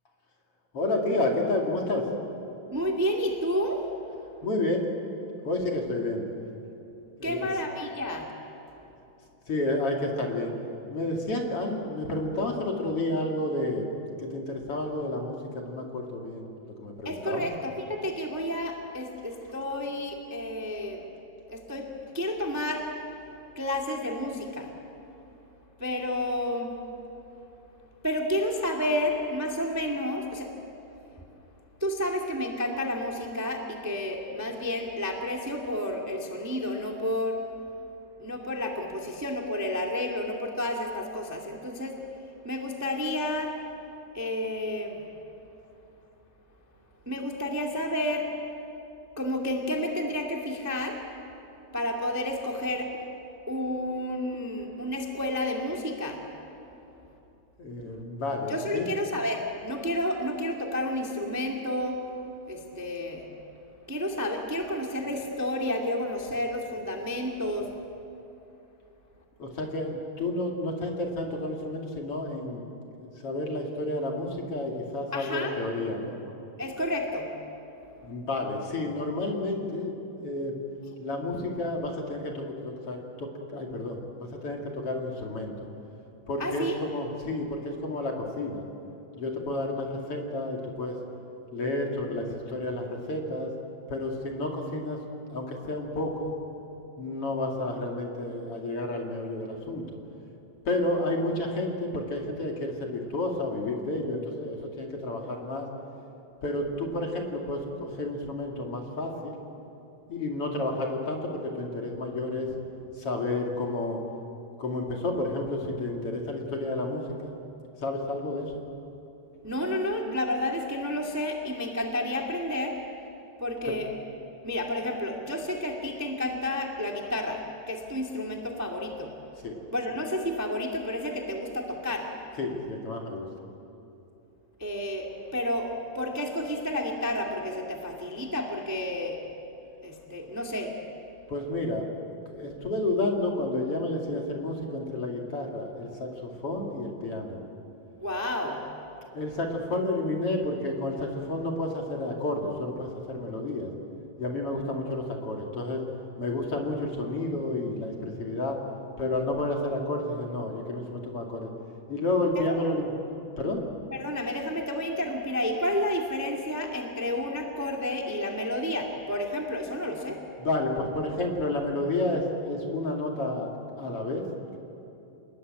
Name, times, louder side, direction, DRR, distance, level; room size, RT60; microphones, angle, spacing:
voice 1, 0.7-2.1 4.4-4.9 5.4-6.3 7.2-7.5 9.5-10.5 10.8-13.9 14.2-17.5 57.6-58.9 69.4-72.7 73.0-76.1 78.0-80.6 81.0-85.5 86.3-88.6 89.1-91.0 91.5-93.5 93.9-95.0 95.3-96.3 97.0-99.8 100.6-105.7 106.4-109.3 110.1-112.5 113.0-114.0 114.6-117.3 117.8-118.6 123.6-123.7 129.4-129.6 132.4-133.3 141.3-141.9 142.3-147.4 149.1-153.7 154.2-155.8 156.2-158.6 159.0-161.5 161.9-162.9 163.4-163.6 170.4-173.5 173.8-174.2, left 2 dB, 45° left, 1 dB, 3.2 m, -30 dB
voice 2, 2.7-3.9 7.2-8.3 17.0-21.0 21.5-22.9 23.5-24.7 25.8-26.7 28.0-30.5 31.8-37.4 38.2-42.0 42.4-43.5 44.1-45.0 47.0-48.3 49.2-51.0 51.7-52.9 53.5-56.2 58.5-62.0 62.5-63.3 63.9-67.7 75.1-75.5 76.6-77.3 86.4-86.7 119.4-122.8 123.4-123.9 124.4-129.1 129.7-132.1 134.6-139.2 139.8-140.7 148.0-148.6 162.3-162.4 163.9-170.2, left 1 dB, 5° right, 1 dB, 1.5 m, -30 dB
28.5 x 20.5 x 8.8 m, 2.9 s
omnidirectional pair, 3.8 m